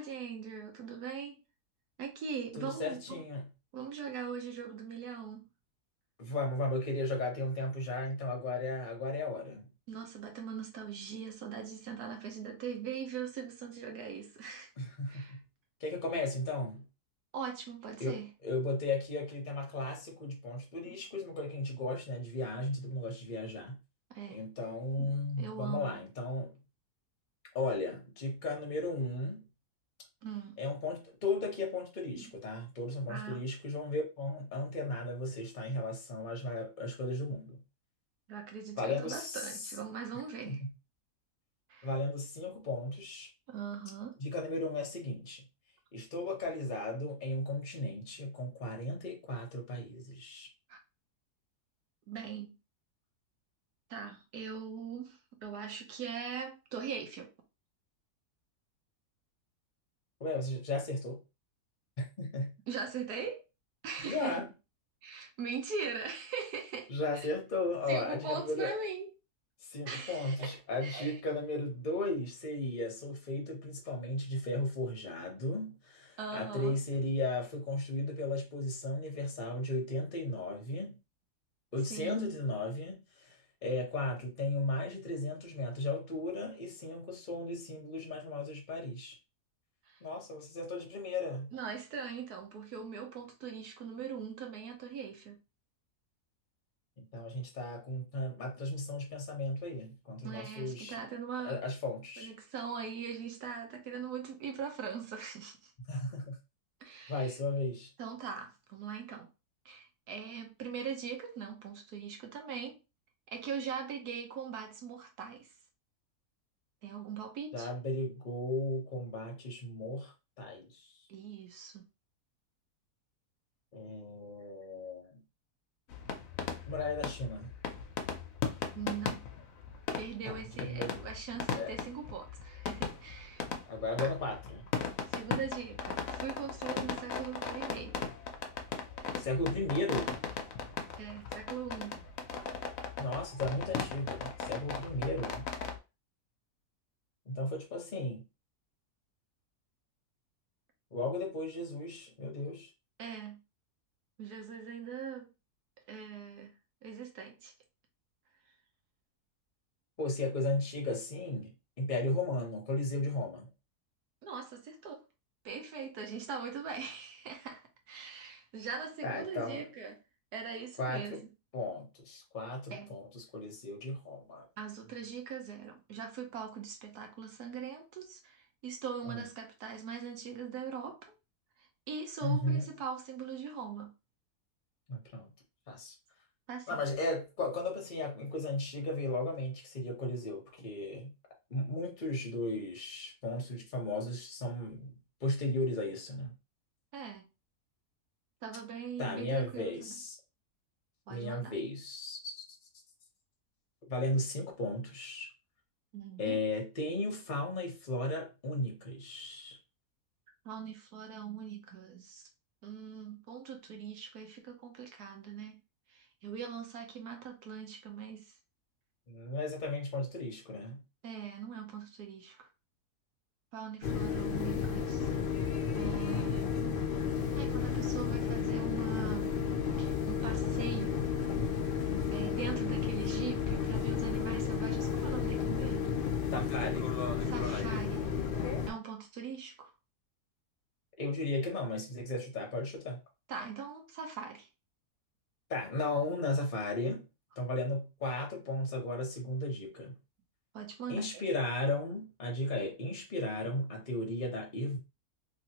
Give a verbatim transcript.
Andrew, tudo bem? Aqui, Tudo vamos, certinho. vamos jogar hoje o jogo do milhão? Vamos, vamos. Eu queria jogar tem um tempo já, então agora é, agora é a hora. Nossa, bateu uma nostalgia, saudade de sentar na frente da T V e ver o Silvio Santos jogar isso. Quer que eu comece, então? Ótimo, pode Eu, ser? eu botei aqui aquele tema clássico de pontos turísticos, uma coisa que a gente gosta, né, de viagem, todo mundo gosta de viajar. É, Então, eu vamos amo. lá. Então, olha, dica número um Hum. é um ponto. Tudo aqui é ponto turístico, tá? Todos são pontos Ah, turísticos. Vamos ver quão antenada você está em relação às, mara- às coisas do mundo. eu acredito que eu tô Valendo, bastante. s- Vamos, mas vamos ver. valendo cinco pontos. Aham. Dica número um é a seguinte: estou localizado em um continente com quarenta e quatro países. Bem, tá. Eu, eu acho que é Torre Eiffel. Ué, você já acertou? Já acertei? Já, Mentira! já acertou. Ó, a Cinco dica pontos número pra mim. cinco pontos. A dica número dois seria: sou feito principalmente de ferro forjado. A três Aham. seria: foi construído pela Exposição Universal de oitenta e nove. oitocentos e Sim. nove. É, quatro, tenho mais de trezentos metros de altura. E cinco, sou um dos símbolos mais famosos de Paris. Nossa, você acertou de primeira. Não, é estranho então, porque o meu ponto turístico número um também é a Torre Eiffel. Então a gente está com uma uma transmissão de pensamento aí, contra os É, acho que tá nossos, tendo a- uma as fontes. conexão aí, a gente tá, tá querendo muito ir pra França. Vai, sua vez. Então tá, vamos lá então. É, primeira dica, né, um ponto turístico também, é que eu já abriguei combates mortais. Tem algum Já palpite? abrigou combates mortais. Isso. É... Muralha da China. Não. Perdeu esse, é, a chance de ter cinco pontos. Agora vai no Tá. quatro. Segunda dica. Fui construído no século primeiro. Século primeiro. É, século um. Nossa, tá muito antigo. Século primeiro. Então foi tipo assim, logo depois de Jesus. Meu Deus. É, Jesus ainda é existente. Pô, se é coisa antiga assim, Império Romano, Coliseu de Roma. Nossa, acertou. Perfeito, a gente tá muito bem. Já na Tá, segunda então, dica, era isso quatro mesmo. pontos. Quatro É, pontos, Coliseu de Roma. as outras dicas eram: já fui palco de espetáculos sangrentos, estou em uma das Hum. capitais mais antigas da Europa e sou o Uhum. principal símbolo de Roma. Ah, pronto, fácil. Não, mas Facinho. é, qu- quando eu pensei em coisa antiga, veio logo à mente que seria Coliseu, porque muitos dos pontos famosos são posteriores a isso, né? É, tava bem, Tá, bem minha tranquilo também. vez. Pode Minha mandar. vez. Valendo cinco pontos. Uhum. É, tenho fauna e flora únicas. Fauna e flora únicas. Hum, ponto turístico aí fica complicado, né? Eu ia lançar aqui Mata Atlântica, mas Não é exatamente ponto turístico, né? é, não é um ponto turístico. Fauna e flora únicas. É, é quando a pessoa vai fazer uma, um passeio é, dentro daquele jipe para ver os animais selvagens. Como é o nome daquilo mesmo? Safari. Safari. É um ponto turístico? Eu diria que não, mas se você quiser chutar, pode chutar. Tá, então safari. Tá, não na Safari. Estão valendo quatro pontos agora, a segunda dica. Pode mandar. Inspiraram, a dica é, inspiraram a teoria da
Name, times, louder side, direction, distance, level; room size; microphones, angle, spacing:
voice 1, 0.0-1.4 2.0-3.2 3.7-5.5 9.9-14.7 15.1-15.4 17.3-18.3 20.8-21.0 24.1-24.4 25.0-26.0 30.2-30.6 32.2-32.3 33.1-33.4 38.3-40.6 41.7-41.9 43.5-44.2 50.7-50.8 52.1-52.6 53.9-57.3 62.7-63.4 63.8-64.4 65.0-67.3 67.9-69.1 69.8-71.2 76.2-76.8 81.9-82.2 89.9-90.0 91.5-95.4 100.2-101.6 102.2-105.7 106.8-107.4 108.0-109.3 109.6-112.8 113.3-115.5 116.8-117.7 121.1-121.8 128.7-129.2 130.0-133.5 134.0-134.1 135.1-138.1 141.0-142.0 153.0-153.4 154.2-155.3 155.9-156.5 156.8-157.5 164.2-165.0 165.4-170.0 170.3-171.2 172.7-172.9 174.6-181.1 181.9-183.9 186.5-186.8 196.9-197.3 198.4-200.0 201.1-201.5 205.9-206.4 210.4-212.2 212.6-215.6 215.9-218.3 221.0-222.5 223.5-225.1 225.7-226.8 227.4-229.4 229.8-231.0 232.1-235.9 237.3-238.1 238.7-239.7 243.3-244.5 250.5-251.2, right 6 dB, 80° right, 1.4 m, -41 dB
voice 2, 2.6-3.5 6.2-9.7 14.8-15.4 15.8-16.9 18.0-18.2 18.4-23.8 24.3-26.6 27.5-29.5 30.6-37.6 38.8-39.5 40.5-40.7 41.8-43.3 44.2-45.4 45.9-50.5 60.2-61.2 62.0-62.5 64.0-64.5 66.9-68.7 69.6-80.9 81.7-83.3 83.6-89.2 90.0-91.5 97.0-101.0 101.4-102.3 105.9-106.4 107.1-107.9 117.5-120.9 123.7-125.2 126.7-127.5 130.2-131.0 131.6-131.8 133.7-134.6 139.2-140.1 143.0-145.5 147.3-148.2 150.9-152.7 160.0-161.5 161.8-163.5 169.0-169.6 170.8-171.2 171.5-174.4 179.0-179.2 182.2-182.6 184.9-185.3 185.7-185.9 186.7-191.1 191.5-194.9 195.2-196.3 199.0-200.2 201.1-202.4 203.8-205.3 206.2-209.6 219.1-220.8 236.3-236.9 241.0-243.0 245.5-247.1 247.4-250.0 250.9-254.8, left 2 dB, 35° left, 0.9 m, -35 dB
sound 1, 125.9-145.8, left 6 dB, 65° left, 1.0 m, -38 dB
sound 2, 223.8-238.7, left 7 dB, 90° left, 0.4 m, -32 dB
3.1 x 2.9 x 2.8 m
omnidirectional pair, 1.6 m